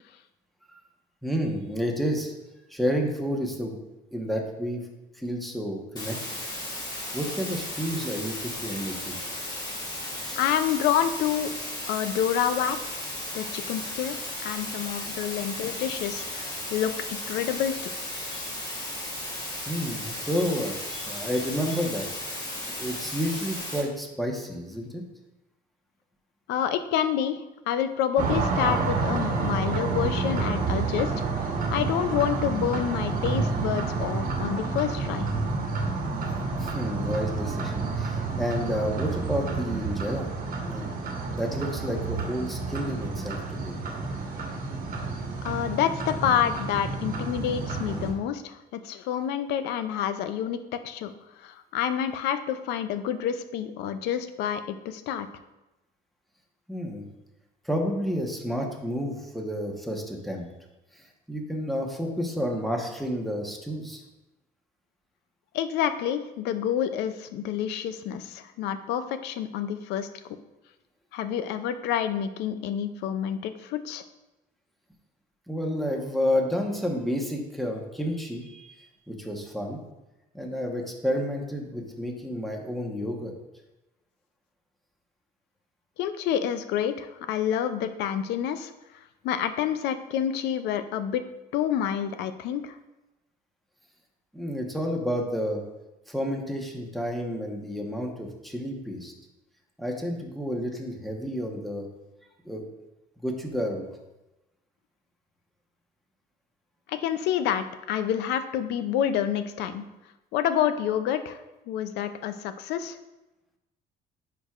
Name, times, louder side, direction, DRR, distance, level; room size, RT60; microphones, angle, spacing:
voice 1, 1.2-2.3 2.7-3.7 4.1-4.8 5.2-6.2 7.1-9.2 10.2-10.4 18.3-18.5 19.6-22.1 22.4-22.5 22.8-25.0 36.6-40.3 40.6-40.9 41.4-43.7 56.7-57.1 57.6-60.4 60.9-64.0 75.5-79.8 80.3-83.3 94.3-95.6 96.1-99.1 99.8-101.9 102.4-102.6 103.2-103.9, equal, ahead, 1 dB, 1.1 m, -30 dB
white noise ruido blanco, 6.0-23.8, left 1 dB, 25° left, 1.9 m, -35 dB
voice 2, 10.4-11.5 11.9-12.9 13.3-14.2 14.4-17.7 26.5-31.1 31.4-35.3 45.4-51.1 51.4-55.3 65.5-70.1 71.1-74.0 86.0-88.7 89.2-91.2 91.5-92.8 106.9-109.8 110.3-111.4 111.7-113.0, left 9 dB, 85° left, 10 dB, 0.5 m, -28 dB
sound 1, 28.2-48.1, right 4 dB, 55° right, 1.3 m, -29 dB
10.0 x 4.5 x 2.5 m, 0.99 s
cardioid pair, 110°, 17 cm